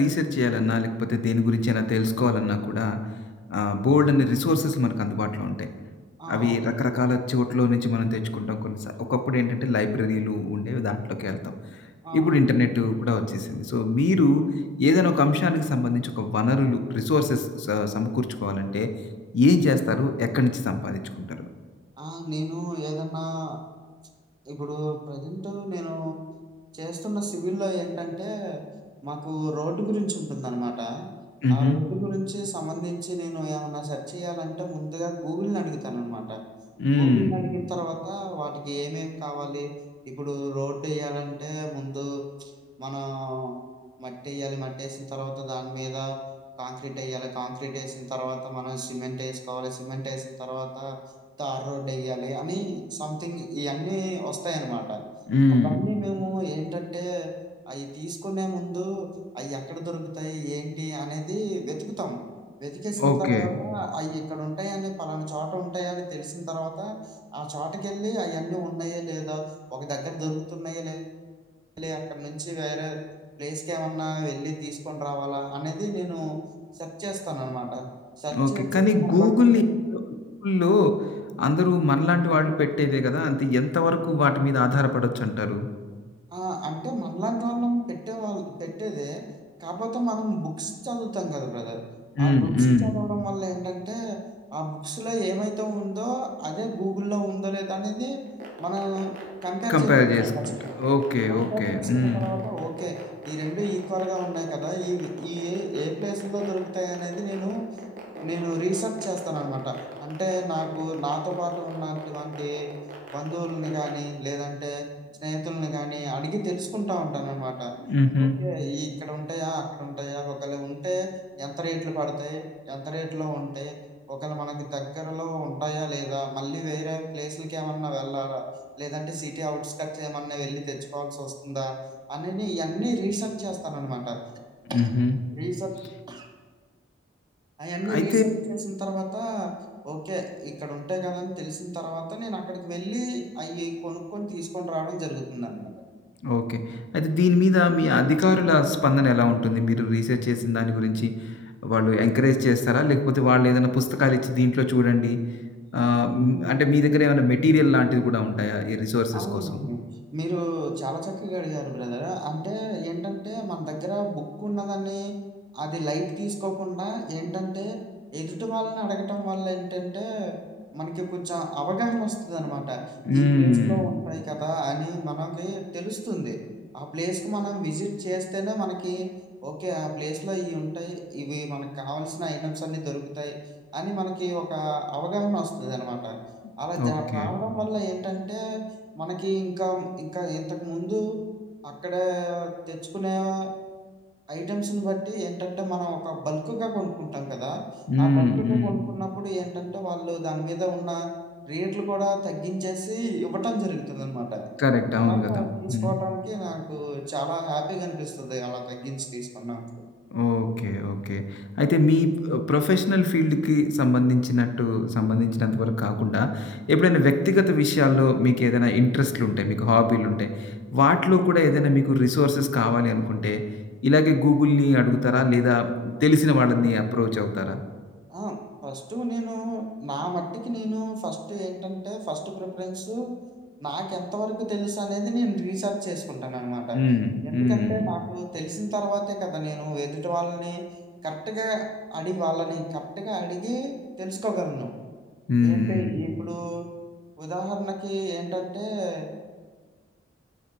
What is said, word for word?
Research చేయాలన్నా, లేకపోతే దేని గురించైనా తెలుసుకోవాలన్నా కూడా ఆహ్, బోలెడన్ని రిసోర్సెస్ మనకు అందుబాటులో ఉంటాయి. ఆ! అవి అవునండి. రకరకాల చోట్ల నుంచి మనం తెచ్చుకుంటాం కొన్నిసా ఒకప్పుడేంటంటే లైబ్రరీలు ఉండేవి దాంట్లోకి ఎళ్తాం. ఆ! ఇప్పుడు ఇంటర్నెట్ కూడా వచ్చేసింది. సో, మీరు ఏదైనా ఒక అంశానికి సంబంధించి ఒక వనరులు, రిసోర్సెస్ స సమకూర్చుకోవాలంటే ఏం చేస్తారు? ఎక్కడి నుంచి సంపాదించుకుంటారు? ఆ! నేను ఏదన్నా ఇప్పుడు ప్రెజెంట్ నేను చేస్తున్న సివిల్‌లో ఏంటంటే, మాకు రోడ్డు గురించి ఉంటుందనమాట. ఆ హుహు. రోడ్డు గురించి సంబంధించి నేను ఏమన్నా సెర్చ్ చేయాలంటే ముందుగా గూగుల్‌ని అడుగుతాననమాట. హ్మ్. గూగుల్‌ని అడిగిన తర్వాత వాటికి ఏమేమి కావాలి, ఇప్పుడు రోడ్డెయ్యాలంటే ముందు మనం మట్టెయ్యాలి. మట్టేసిన తర్వాత దాని మీద కాంక్రీటెయ్యాలి. కాంక్రీటేసిన తర్వాత మనం సిమెంటేసుకోవాలి. సిమెంటేసిన తర్వాత తార్ రోడ్డెయ్యాలి అని సంథింగ్ ఇయన్నీ వస్తాయనమాట. హ్మ్. అవన్నీ మేము ఏంటంటే, అయి తీసుకునే ముందు అయ్యెక్కడ దొరుకుతాయి, ఏంటి అనేది వెతుకుతాం. వెతికేసిన ఓకే. తర్వాత అయ్యిక్కడుంటాయని పలానా చోట ఉంటాయని తెలిసిన తర్వాత, ఆ చోటకెళ్ళి అయన్నీ ఉన్నాయో లేదో, ఒక దగ్గర దొరుకుతున్నాయో లే అక్కడి నుంచి వేరే ప్లేస్‌కేమన్నా వెళ్లి తీసుకొని రావాలా అనేది నేను సెర్చ్ చేస్తాననమాట. Search okay. చేసి కానీ దాన్ని బట్టి గూగుల్‌ని గూగుల్‌లో అందరూ మనలాంటి వాళ్ళు పెట్టేదే గదా! అంటే ఎంతవరకు వాటి మీద ఆధారపడొచ్చంటారు? ఆ! అంటే మనలాంటి వాళ్ళం పెట్టేవాళ్ళు పెట్టేదే. కాపోతే మనం బుక్స్ చదువుతాం కదా బ్రదర్! ఆ హ్మ్. బుక్స్ హ్మ్. చదవడం వల్ల ఏంటంటే, ఆ బుక్స్‌లో ఏమైతే ఉందో అదే గూగుల్‌లో ఉందో లేదో అనేది మనం కంపేర్ కంపేర్ చేసుకుంటాం ఫస్ట్. జేసుకుంటా. ఓకే. Compare okay. చేసుకున్న హ్మ్. తర్వాత ఓకే. ఈ రెండు ఈక్వల్‌గా ఉన్నాయి కదా! ఇవి ఈ ఏ ఏ ప్లేసుల్లో దొరుకుతాయనేది నేను, నేను రీసెర్చ్ చేస్తాననమాట. అంటే నాకు నాతో పాటు ఉన్నటువంటి బంధువులని గానీ, లేదంటే స్నేహితుల్ని గానీ అడిగి తెలుసుకుంటా ఉంటాననమాట. హుహు. ఓకే. ఇక్కడ ఉంటాయా? అక్కడ ఉంటాయా? ఒకవేళ ఉంటే ఎంత రేట్లు పడతాయి? ఎంత రేట్‌లో ఉంటాయి? ఒకవేళ మనకి దగ్గరలో ఉంటాయా? లేదా? మళ్ళీ వేరే ప్లేసులకేమన్నా వెళ్ళాలా? లేదంటే సిటీ ఔట్‌స్కట్స్ ఏమన్నా వెళ్లి తెచ్చుకోవాల్సొస్తుందా? అనేది ఇయన్నీ రీసెర్చ్ చేస్తాననమాట. హుహు. రీసెర్చ్ అయన్నీ అయితే రీసెర్చ్ చేసిన తర్వాత ఓకే. ఇక్కడుంటాయి కదా! అని తెలిసిన తర్వాత నేనక్కడికి వెళ్ళి అయి కొనుక్కొని తీసుకొని రావడం జరుగుతుందనమాట. ఓకే. అయితే దీని మీద మీ అధికారుల స్పందన ఎలా ఉంటుంది? మీరు రీసెర్చ్ చేసిన దాని గురించి వాళ్ళు ఎంకరేజ్ చేస్తారా? లేకపోతే వాళ్ళేదైనా పుస్తకాలిచ్చి దీంట్లో చూడండి ఆహ్, హ్మ్, అంటే మీ దగ్గర ఏమైనా మెటీరియల్ లాంటివి కూడా ఉంటాయా? ఈ రిసోర్సెస్ కోసం? అవునండి. మీరు చాలా చక్కగా అడిగారు బ్రదర్. అంటే ఏంటంటే, మన దగ్గర బుక్ ఉన్నదని అది లైట్ తీసుకోకుండా ఏంటంటే, ఎదుటి వాళ్ళని అడగటం వల్ల ఏంటంటే, మనకి కొంచెం అవగాహన వస్తదనమాట. ఈ హ్మ్. ప్లేస్‌లో ఉంటాయి కదా! అని మనకి తెలుస్తుంది. ఆ ప్లేస్‌కి మనం విజిట్ చేస్తేనే మనకి ఓకే. ఆ ప్లేస్‌లో ఇయి ఉంటాయి. ఇవి మనకు కావాల్సిన ఐటెమ్స్ అన్నీ దొరుకుతాయి అని మనకి ఒక అవగాహన వస్తదనమాట. అలా జ ఓకే. రావడం వల్ల ఏంటంటే మనకి ఇంకా, ఇంకా ఇంతకుముందు అక్కడ తెచ్చుకునే ఐటెమ్స్‌ని బట్టి ఏంటంటే, మనం ఒక బల్క్‌గా కొనుక్కుంటాం కదా! ఆ హ్మ్. బల్క్‌గా హ్మ్. కొనుక్కున్నప్పుడు ఏంటంటే, వాళ్ళు దాని మీద ఉన్న రేట్లు కూడా తగ్గించేసి ఇవ్వటం జరుగుతదనమాట. కరెక్ట్. అవును అలాగా గదా! హ్మ్. తీసుకోవటానికి నాకు చాలా హ్యాపీగా అనిపిస్తది అలా తగ్గించి తీసుకున్నప్పుడు. ఓకే. ఓకే. అయితే మీ ఆహ్, ప్రొఫెషనల్ ఫీల్డ్‌కి సంబంధించినట్టు సంబంధించినంత వరకు కాకుండా, ఎప్పుడైనా వ్యక్తిగత విషయాల్లో మీకేదైనా ఇంట్రెస్ట్‌లుంటాయి, మీకు హాబీలుంటాయి. వాటిలో కూడా ఏదైనా మీకు రిసోర్సెస్ కావాలి అనుకుంటే, ఇలాగే గూగుల్‌ని అడుగుతారా? లేదా తెలిసిన వాళ్ళని అప్రోచ్ అవుతారా? ఆ! ఫస్టు నేను నా మట్టికి నేను ఫస్ట్ ఏంటంటే, ఫస్ట్ ప్రిఫరెన్సు నాకెంత వరకు తెలుసనేది నేను రీసెర్చ్ చేసుకుంటాననమాట. హ్మ్. హ్మ్. ఎందుకంటే, నాకు తెలిసిన తర్వాతే కదా నేను ఎదుటి వాళ్ళని కరెక్ట్‌గా అడిగి వాళ్ళని కరెక్ట్‌గా అడిగి తెలుసుకోగలను. ఏంటి హ్మ్. ఇప్పుడు ఉదాహరణకి ఏంటంటే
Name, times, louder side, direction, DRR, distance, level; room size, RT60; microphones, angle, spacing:
voice 1, 0.0-3.0 3.5-5.7 6.3-11.5 12.1-14.4 14.8-18.9 19.3-21.3 31.4-31.8 36.8-37.3 55.3-55.8 63.0-63.5 78.3-79.6 79.9-80.0 80.4-81.0 81.4-85.7 92.2-93.0 99.7-100.3 100.8-102.3 117.8-118.4 134.7-135.2 137.9-138.2 146.2-151.1 151.6-155.2 155.7-159.7 173.1-173.9 186.8-187.4 197.9-198.7 204.6-205.9 210.1-223.4 223.8-227.6 236.7-237.9 245.3-246.0, left 3 dB, 65° left, 10 dB, 0.4 m, -22 dB
voice 2, 6.2-6.8 12.0-12.4 22.0-23.6 24.5-26.2 26.7-28.6 29.0-31.1 31.5-36.4 36.9-39.7 40.1-42.5 42.8-43.6 44.0-46.2 46.6-51.0 51.4-55.0 55.5-57.3 57.7-59.1 59.3-62.2 62.6-67.0 67.3-69.4 69.7-71.1 71.8-73.0 73.4-76.4 76.8-77.8 78.2-79.8 86.3-89.2 89.6-91.8 92.2-92.5 92.8-94.2 94.5-98.2 98.6-100.7 101.3-102.9 103.2-107.7 108.1-112.7 113.1-114.9 115.2-117.7 118.2-121.1 121.4-123.7 124.1-128.4 128.8-131.7 132.1-134.2 134.7-134.9 135.4-135.7 136.1-136.3 137.6-139.5 139.8-145.7 156.3-156.6 159.1-159.8 160.1-165.1 165.5-167.8 168.1-170.4 170.7-172.8 173.1-176.4 176.7-179.1 179.4-183.3 183.7-186.2 186.6-188.6 188.9-191.2 191.6-193.5 194.3-197.6 198.0-201.1 201.5-204.5 205.0-209.8 228.1-228.4 228.6-233.1 233.6-236.8 237.2-240.6 241.0-241.6 241.9-244.7 245.4-246.7 247.2-249.1, right 1 dB, 25° right, 5 dB, 0.5 m, -31 dB
sound 1, 98.3-113.9, right 2 dB, 45° right, 0.8 m, -39 dB
6.5 x 5.3 x 3.0 m, 1.5 s
head